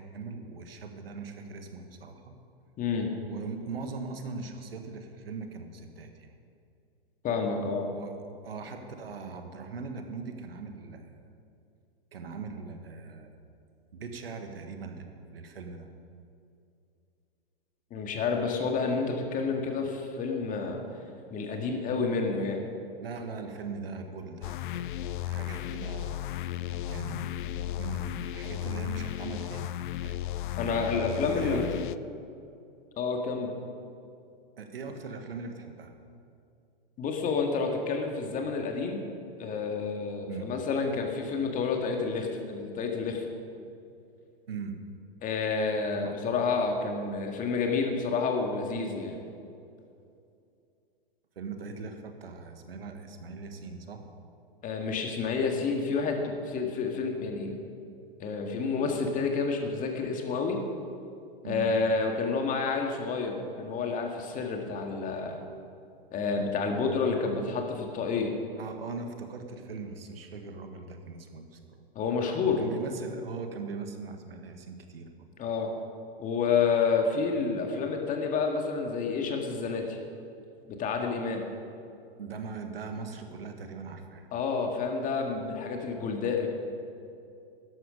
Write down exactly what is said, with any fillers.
كامل، والشاب ده انا مش فاكر اسمه ايه بصراحه. امم ومعظم اصلا الشخصيات اللي في الفيلم كانوا ستات يعني. فاهمك و اه. اه حتى عبد الرحمن الابنودي كان عامل كان عامل آه، بيت شعر تقريبا لل- للفيلم ده. مش عارف، بس واضح ان انت بتتكلم كده في فيلم آه، من القديم قوي منه يعني. لا لا، الفيلم ده جولد يعني، حاجه كده يعني، من الحاجات اللي هي مش هتتعمل تاني، فاهم؟ انا الافلام انت ايه اللي بت... اكتر اه كمل. ايه اكتر الافلام اللي بتحبها؟ بص، هو انت لو هتتكلم في الزمن القديم، آه امم فمثلا كان في فيلم طويلة طاقية الإخفاء طاقية الإخفاء. امم آه بصراحة كان فيلم جميل بصراحة ولذيذ يعني. فيلم طاقية الإخفاء بتاع اسماعيل اسماعيل ياسين، صح؟ آه مش إسماعيل ياسين، في واحد في في فيلم يعني. آه في ممثل تاني كده مش متذكر اسمه قوي. امم آه وكان هو معاه عيل صغير، كان هو اللي عارف السر بتاع ال- آه بتاع البودرة اللي كانت بتتحط في الطاقية. اه آه، انا افتكرت الفيلم بس مش فاكر الراجل ده كان اسمه ايه بصراحة. هو هو كان مشهور. بيمثل اه كان بيمثل مع اسماعيل ياسين كتير برضه. اه. وفي الافلام التانية بقى مثلا زي ايه شمس الزناتي بتاع عادل امام. ده ما ده مصر كلها تقريبا عارفاه. اه فاهم، ده من الحاجات الجلداء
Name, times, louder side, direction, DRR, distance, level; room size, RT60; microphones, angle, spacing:
voice 1, 0.0-2.3 3.3-6.3 7.9-8.2 8.4-11.1 12.1-13.4 13.9-15.9 23.0-26.2 26.8-29.8 30.0-30.2 31.2-31.7 34.6-35.9 40.3-40.5 44.5-44.8 46.0-46.1 51.3-54.1 61.4-61.7 68.6-71.8 72.4-75.3 82.2-84.3, right 4 dB, 75° right, 6 dB, 1.5 m, -40 dB
voice 2, 2.8-3.1 7.2-7.9 17.9-20.8 21.3-22.6 30.6-31.7 33.0-33.5 37.0-39.0 39.4-43.2 45.2-49.2 54.6-57.5 58.2-60.6 61.4-65.4 66.1-68.4 72.0-72.6 75.4-75.7 76.2-80.0 80.7-81.5 84.3-86.5, left 4 dB, 25° left, 3 dB, 1.9 m, -29 dB
sound 1, 24.4-32.0, left 13 dB, 55° left, 0.4 m, -35 dB
12.5 x 11.5 x 5.2 m, 2.5 s
hypercardioid pair, 110°, 30 cm